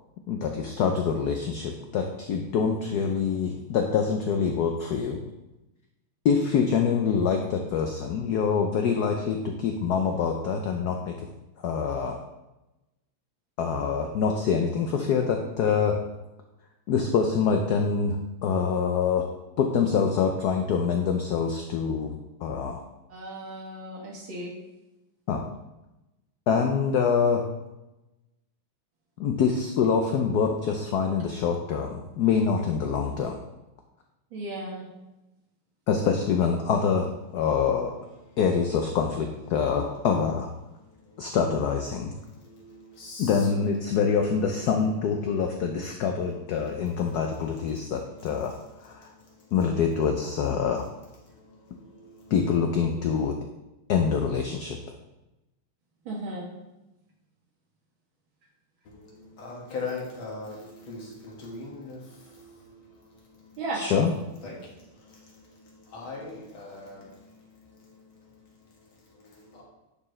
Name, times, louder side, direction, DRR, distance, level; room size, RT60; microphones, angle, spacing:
voice 1, 0.3-5.2 6.2-11.1 11.6-12.2 13.6-16.0 16.9-19.3 19.6-22.1 22.4-22.8 25.3-25.4 26.5-27.4 29.2-33.4 35.9-37.1 37.3-37.9 38.4-40.5 41.2-42.1 43.2-48.6 48.8-49.1 49.5-50.9 52.3-53.4 53.9-54.8 63.7-64.1, left 6 dB, 85° left, 3 dB, 0.8 m, -25 dB
voice 2, 23.1-24.5 34.3-34.9 56.1-56.5 63.6-63.8, right 2 dB, 65° right, -2 dB, 2.3 m, -35 dB
voice 3, 40.7-41.4 41.9-43.6 43.9-44.0 45.6-45.9 47.1-49.5 51.2-52.4 58.8-63.6 64.4-69.6, left 3 dB, 65° left, -3 dB, 2.5 m, -43 dB
9.8 x 4.6 x 3.2 m, 0.97 s
omnidirectional pair, 2.4 m